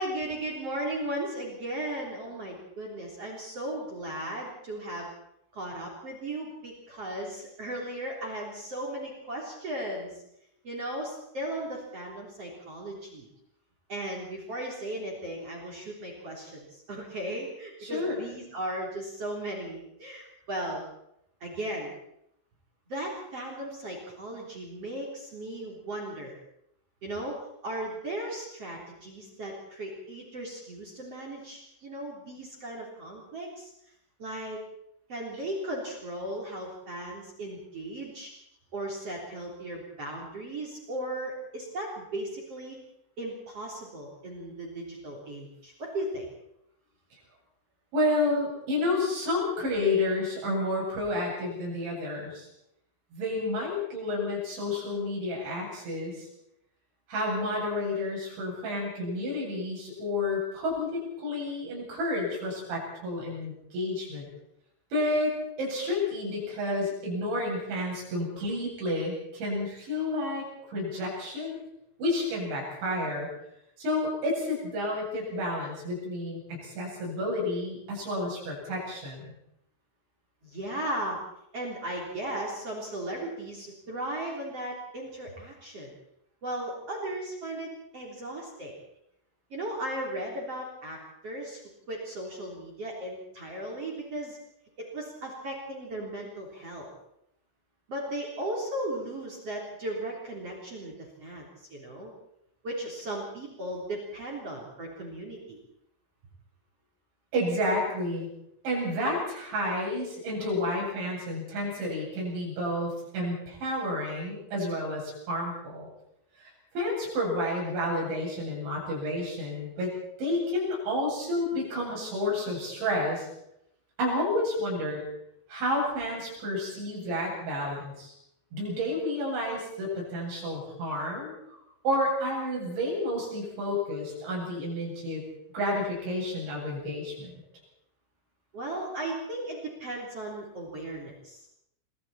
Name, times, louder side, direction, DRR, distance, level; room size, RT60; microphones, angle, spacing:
voice 1, 0.0-5.1 5.5-10.1 10.6-13.3 13.9-20.8 21.4-22.0 22.9-26.3 27.0-33.7 34.2-34.6 35.1-38.3 38.7-42.8 43.2-46.2 80.4-81.2 81.5-85.9 86.4-88.8 89.5-91.0 91.2-91.6 91.9-94.4 94.8-96.9 97.9-100.9 101.2-102.1 102.6-105.6 138.5-141.4, right 1 dB, 35° right, -1 dB, 4.4 m, -36 dB
voice 2, 17.8-18.2 47.9-52.5 53.1-56.3 57.1-64.3 64.9-71.6 72.0-73.3 73.8-79.3 107.3-108.3 108.6-115.9 116.4-119.9 120.2-123.3 124.0-125.0 125.5-128.1 128.5-131.3 131.8-135.2 135.5-137.3, left 1 dB, 90° right, -2 dB, 10.5 m, -30 dB
27.0 x 23.0 x 4.4 m, 0.78 s
omnidirectional pair, 5.1 m